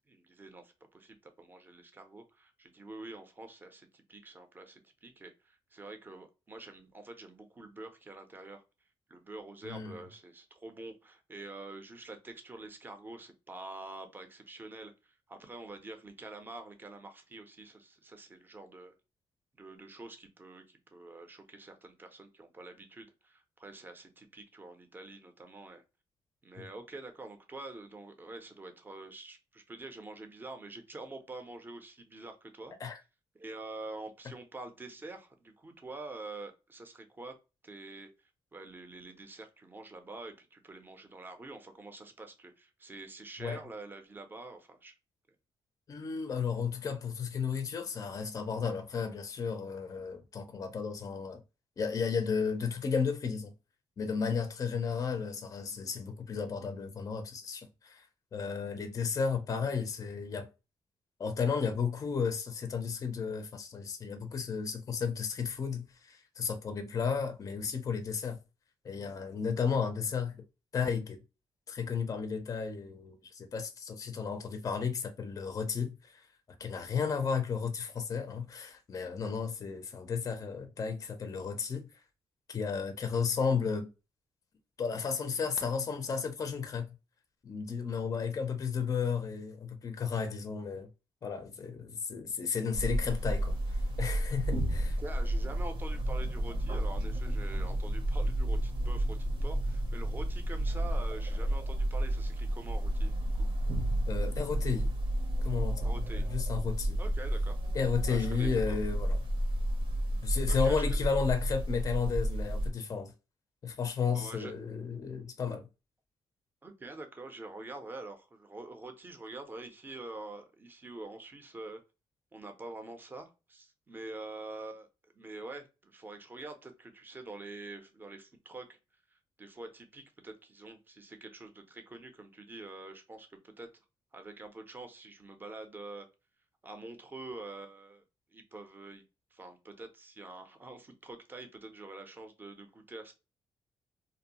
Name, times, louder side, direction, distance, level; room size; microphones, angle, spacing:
voice 1, 0.1-8.6 9.1-18.9 19.5-25.8 26.4-32.8 33.3-37.4 37.6-38.1 38.5-44.9 95.0-103.5 105.8-106.3 107.0-107.6 108.1-108.8 110.5-111.0 114.1-114.5 116.6-121.8 122.3-124.9 125.1-128.8 129.1-133.7 134.1-136.1 136.6-138.0 138.3-139.0 139.3-143.1, right 2 dB, 20° right, 0.5 m, -46 dB
voice 2, 9.6-10.0 26.6-26.7 32.8-33.0 43.4-43.6 45.9-51.4 51.8-53.5 54.0-58.1 58.3-60.5 61.2-68.4 68.8-70.4 70.7-71.2 71.7-76.3 76.6-81.9 82.5-83.9 84.8-86.9 87.4-90.9 91.2-95.0 104.1-104.9 105.4-107.0 107.7-109.2 110.2-113.1 113.6-115.7, left 6 dB, 35° left, 0.4 m, -33 dB
sound 1, 92.7-112.7, right 1 dB, 65° right, 0.7 m, -31 dB
2.6 x 2.0 x 2.8 m
cardioid pair, 110°, 10 cm